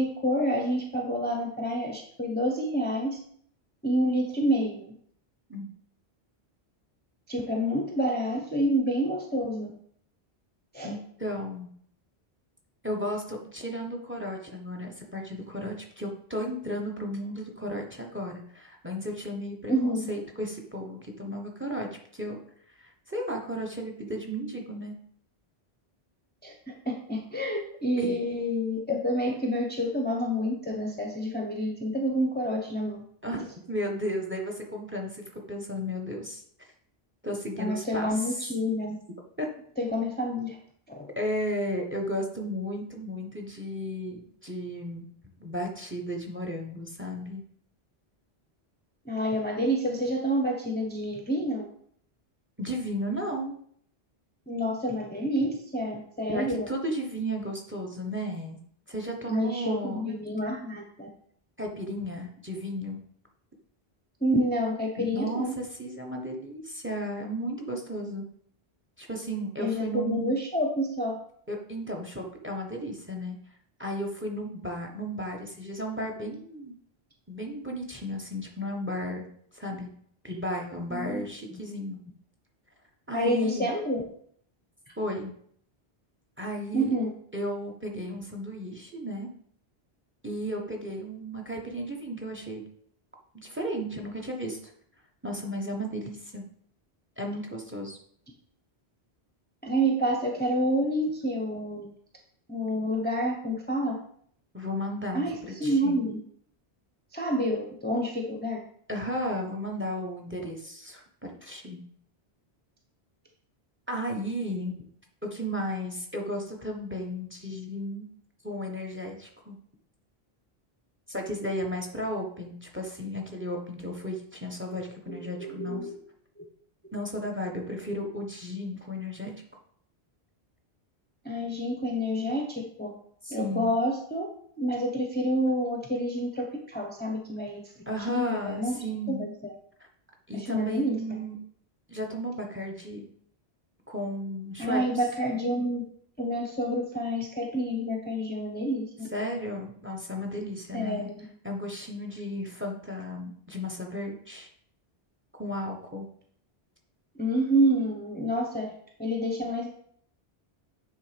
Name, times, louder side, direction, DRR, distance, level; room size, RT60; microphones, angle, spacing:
voice 1, 0.0-3.2 3.8-4.9 7.3-9.7 10.7-10.9 19.7-20.1 26.4-33.0 37.6-39.0 39.8-40.6 40.9-41.1 49.1-51.7 54.5-56.7 59.3-61.1 64.2-65.5 69.6-71.2 80.9-81.2 81.5-81.6 83.1-84.0 86.7-87.1 99.6-101.9 102.5-103.9 105.1-106.2 107.1-108.6 125.1-125.9 131.2-132.9 133.3-134.3 134.6-137.6 138.1-139.5 140.3-141.0 144.6-145.8 146.2-149.1 150.7-151.2 157.2-158.7 159.0-159.7, equal, 10° left, 0 dB, 0.9 m, -28 dB
voice 2, 10.8-11.7 12.8-22.4 22.7-24.9 28.0-28.1 33.2-36.4 37.2-38.4 39.4-39.5 41.2-45.1 45.4-47.4 52.6-53.6 56.3-58.6 58.9-60.1 61.6-63.0 65.0-68.2 69.0-70.3 71.5-73.4 73.8-76.7 77.3-79.3 79.5-79.9 80.2-82.0 83.1-83.7 85.0-85.3 86.4-86.9 87.3-89.3 90.2-92.6 93.4-94.6 95.2-96.4 97.2-98.0 104.5-105.2 105.6-106.0 108.9-111.8 113.9-114.8 115.2-118.1 118.4-119.6 121.1-125.9 126.9-129.3 133.2-133.7 137.9-139.2 140.3-141.4 141.9-143.0 143.9-144.8 149.1-151.1 151.4-154.5 155.4-156.1, equal, 10° right, 2 dB, 1.1 m, -34 dB
9.3 x 3.6 x 5.1 m, 0.63 s
omnidirectional pair, 1.1 m